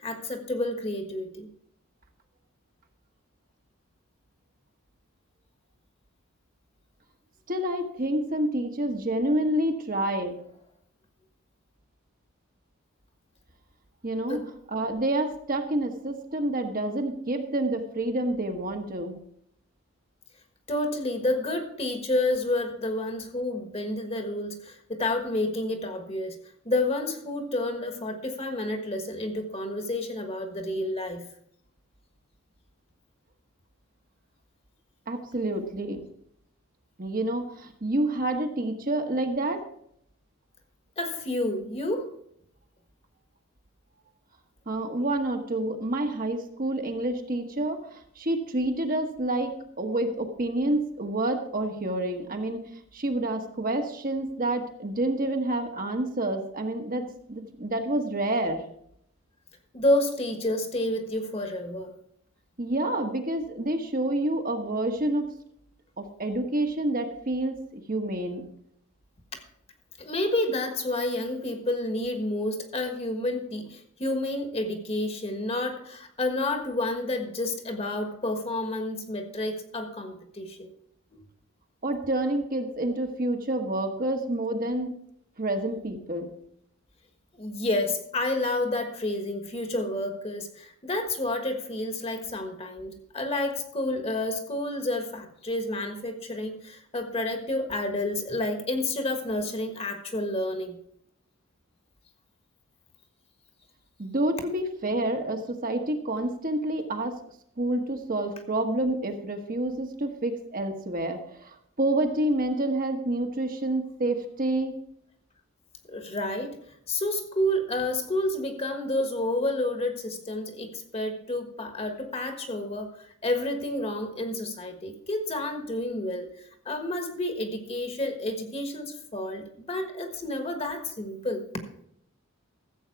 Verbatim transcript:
acceptable creativity. Still, I think some teachers genuinely try. You Uh, know, uh, they are stuck in a system that doesn't give them the freedom they want to. Totally. The good teachers were the ones who bend the rules without making it obvious. The ones who turned a forty-five minute lesson into conversation about the real life. Absolutely. You know, you had a teacher like that? A few. You? Uh, one or two. My high school English teacher, she treated us like with opinions worth or hearing. I mean, she would ask questions that didn't even have answers. I mean, that's that, that was rare. Those teachers stay with you forever. Yeah, because they show you a version of of education that feels humane. Maybe that's why young people need most a human te- humane education, not a not one that just about performance metrics or competition. Or turning kids into future workers more than present people. Yes, I love that phrasing, future workers. That's what it feels like sometimes. Uh, Like school, uh, schools or factories manufacturing uh, productive adults, like instead of nurturing actual learning. Though to be fair, a society constantly asks school to solve problem if refuses to fix elsewhere. Poverty, mental health, nutrition, safety. Right. So school uh, schools become those overloaded systems expect to pa- uh, to patch over everything wrong in society. Kids aren't doing well. Uh, must be education education's fault, but it's never that simple.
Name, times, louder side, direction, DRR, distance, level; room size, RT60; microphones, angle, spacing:
voice 1, 0.0-1.5 14.3-14.5 20.7-26.4 26.6-31.3 41.0-42.1 59.7-61.9 69.3-69.4 70.0-80.7 81.1-81.2 87.3-100.8 115.9-116.6 116.9-122.9 123.2-126.3 126.6-131.4, left 1 dB, 25° left, 6 dB, 1.4 m, -30 dB
voice 2, 7.5-10.4 14.0-14.4 14.7-19.2 35.1-36.0 37.0-39.6 44.7-52.6 52.9-57.0 57.3-58.6 62.6-65.3 66.0-68.4 81.8-84.9 85.4-86.3 104.0-107.1 107.6-114.8 118.3-118.4, right 1 dB, 40° right, 4 dB, 1.2 m, -28 dB
14.0 x 8.0 x 4.6 m, 0.71 s
head